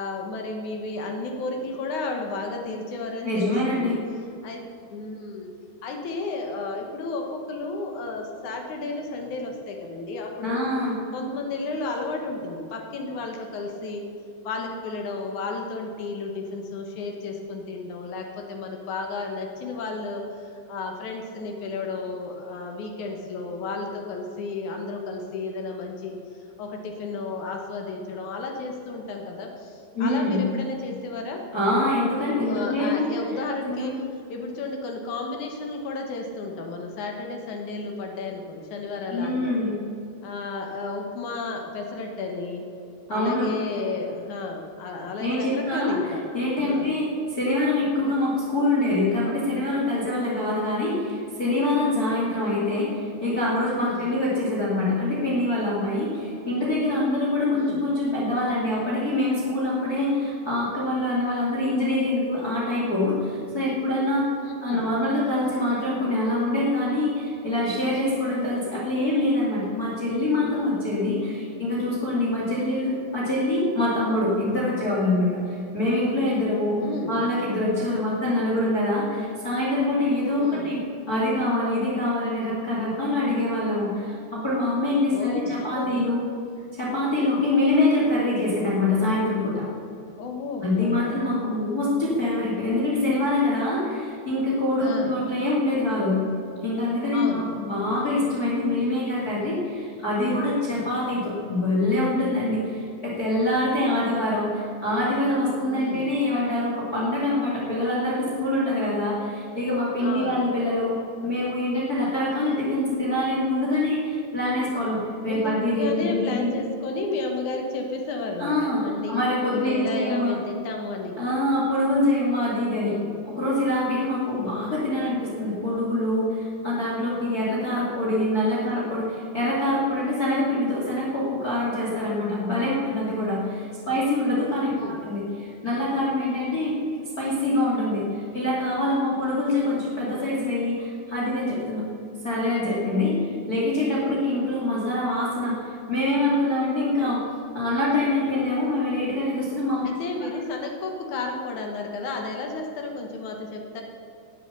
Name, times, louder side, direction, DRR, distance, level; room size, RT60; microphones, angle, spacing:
voice 1, 0.0-4.0 4.4-4.6 4.9-5.5 5.8-10.7 11.1-14.1 14.4-26.2 26.6-31.4 32.4-33.9 34.3-39.6 40.2-42.6 43.1-46.2 46.6-46.9 53.8-54.1 57.5-57.8 64.4-64.9 76.8-77.2 80.4-80.7 85.1-86.0 90.2-91.1 94.8-95.2 97.1-97.5 105.7-106.1 110.0-110.4 115.2-119.2 119.5-121.2 122.8-123.1 134.7-135.0 149.8-153.8, left 3 dB, 75° left, 2 dB, 1.8 m, -32 dB
voice 2, 3.2-4.0 10.4-10.9 29.9-30.4 31.5-33.1 33.7-33.9 39.1-39.8 43.1-43.5 45.2-46.0 46.3-64.3 64.6-76.8 77.1-80.8 81.1-86.2 86.7-89.6 90.6-96.2 96.6-110.9 111.2-116.5 118.4-118.8 119.1-120.4 121.2-122.9 123.2-136.7 137.2-141.8 142.2-147.2 147.5-149.8, left 1 dB, 25° left, -5 dB, 2.1 m, -25 dB
18.5 x 7.8 x 6.9 m, 2.8 s
omnidirectional pair, 5.4 m